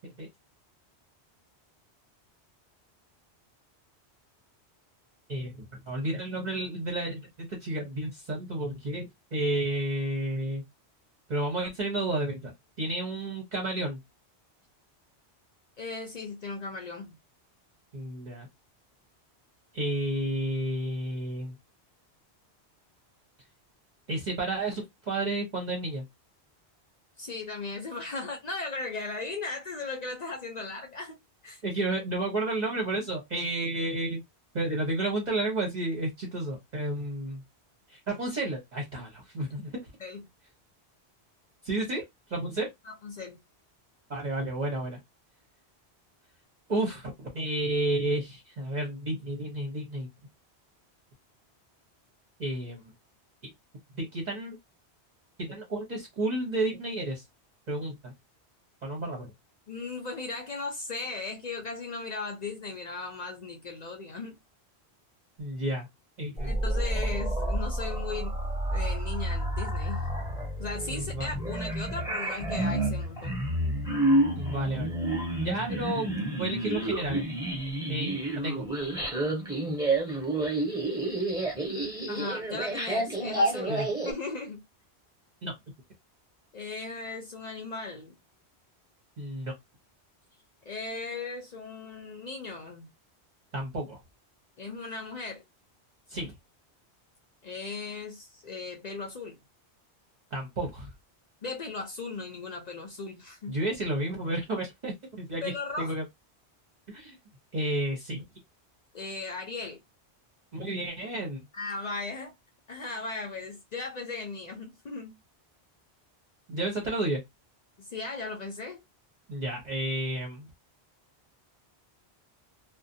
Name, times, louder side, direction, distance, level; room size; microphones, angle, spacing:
voice 1, 5.3-10.6 11.3-14.0 17.9-18.5 19.7-21.5 24.1-26.0 31.6-34.2 34.5-37.4 37.9-39.8 41.6-42.7 44.1-45.0 46.7-50.1 52.4-52.9 53.4-53.5 54.0-54.6 55.4-57.2 57.7-58.1 58.8-59.3 65.4-65.9 66.2-66.5 70.9-71.3 74.3-74.9 75.4-77.3 77.9-78.6 83.7-83.9 85.4-85.5 89.2-89.5 93.5-94.0 96.1-96.3 100.3-100.9 103.5-105.4 105.8-106.0 106.9-107.1 107.5-108.2 110.5-111.4 116.5-117.2 119.3-120.5, right 1 dB, 45° right, 0.8 m, -31 dB
voice 2, 15.8-17.1 27.2-31.2 31.4-31.6 40.0-40.2 42.8-43.4 59.7-64.4 66.4-68.4 68.7-70.0 70.6-73.4 82.1-83.8 84.0-84.6 86.5-88.1 90.7-92.9 94.6-95.4 97.4-99.4 101.4-103.6 105.4-105.9 108.9-109.8 111.5-112.3 112.7-115.1 117.8-118.8, left 3 dB, 50° left, 0.5 m, -37 dB
sound 1, 66.4-84.1, right 1 dB, 5° right, 0.8 m, -29 dB
2.5 x 2.1 x 2.6 m
omnidirectional pair, 1.1 m